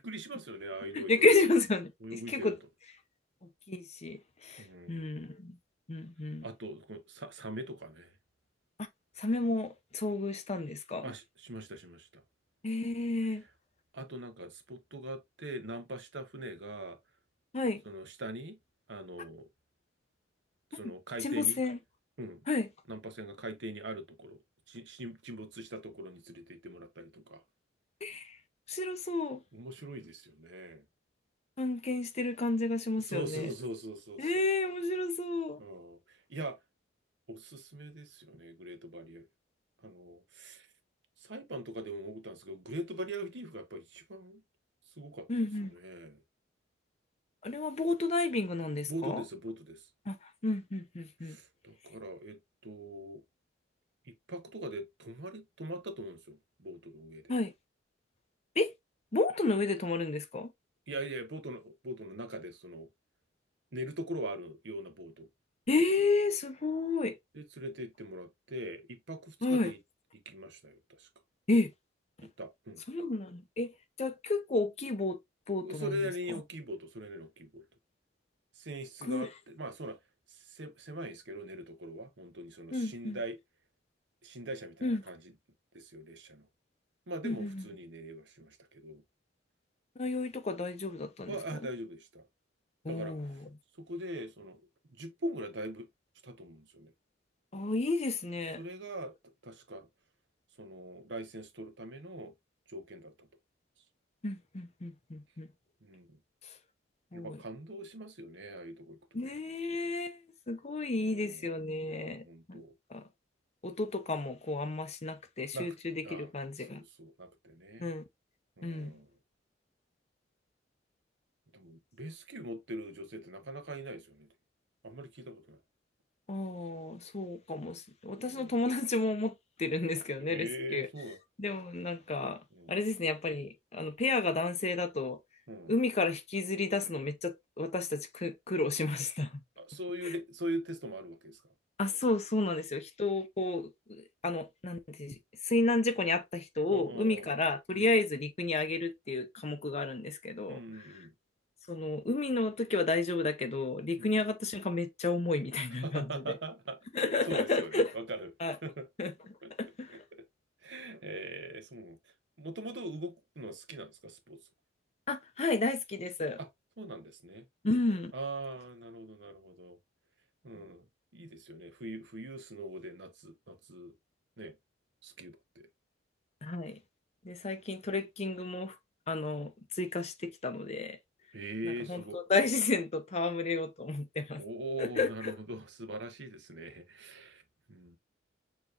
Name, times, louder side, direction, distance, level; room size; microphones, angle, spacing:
voice 1, 0.0-1.3 2.0-2.5 4.6-5.1 6.4-8.1 11.0-12.2 13.9-17.0 17.9-18.6 18.9-19.4 20.7-21.6 22.2-22.4 22.9-24.4 24.7-27.4 29.5-30.8 33.1-34.3 35.6-36.0 36.3-36.6 37.3-39.2 39.8-40.7 41.2-44.4 45.0-45.3 45.7-46.2 48.9-49.8 51.2-53.2 54.1-57.3 60.9-62.9 63.7-65.3 67.3-69.8 70.3-71.1 72.2-72.8 75.6-77.6 78.6-80.0 80.5-83.4 84.2-85.2 85.7-86.5 87.1-89.0 91.3-92.2 92.9-93.1 93.8-94.6 95.0-95.9 96.2-96.9 98.6-99.1 99.4-99.9 100.6-102.3 102.7-103.1 105.8-106.2 107.1-109.0 109.2-109.3 110.9-111.4 111.8-112.7 115.5-115.7 116.0-116.3 117.0-117.9 118.6-119.1 121.5-124.3 124.8-125.6 128.2-128.5 130.2-131.2 132.5-132.8 135.5-135.7 139.6-141.4 146.7-147.3 147.7-147.8 150.5-151.1 154.0-154.1 155.8-158.3 158.6-158.9 159.4-159.5 159.9-160.2 160.6-162.0 162.4-164.4 166.4-166.5 166.8-167.4 168.1-169.8 170.4-170.8 171.1-173.9 174.4-174.6 175.0-175.7 181.3-182.2 184.4-187.4 187.7-188.0, right 1 dB, 70° right, 0.9 m, -42 dB
voice 2, 0.9-2.6 3.7-5.6 5.9-6.5 9.2-11.1 12.6-13.4 17.5-17.8 20.8-20.9 21.2-21.8 22.5-22.7 28.0-28.4 28.7-29.4 31.6-33.5 34.2-35.6 45.3-45.7 47.4-49.2 50.1-50.2 50.4-51.4 57.3-57.5 58.6-58.7 59.1-60.5 65.7-67.2 69.4-69.7 71.5-71.7 72.9-73.7 74.0-75.2 75.5-76.0 79.1-79.3 82.7-83.2 84.8-85.0 87.2-87.7 90.0-91.4 92.8-93.4 97.5-98.6 104.2-105.5 107.1-107.4 109.1-110.2 110.5-112.6 112.9-113.0 113.6-116.8 117.8-118.0 118.6-118.9 126.3-130.9 131.4-132.4 132.7-135.2 135.7-139.3 140.0-140.2 141.8-145.2 145.4-151.0 151.7-156.2 156.9-157.9 158.4-158.6 159.0-159.1 159.6-160.0 165.1-166.4 167.6-168.1 176.4-176.8 177.2-178.8 179.1-181.0 181.6-184.4 184.8-185.3, left 3 dB, 35° left, 0.7 m, -32 dB
6.6 x 3.0 x 2.5 m
head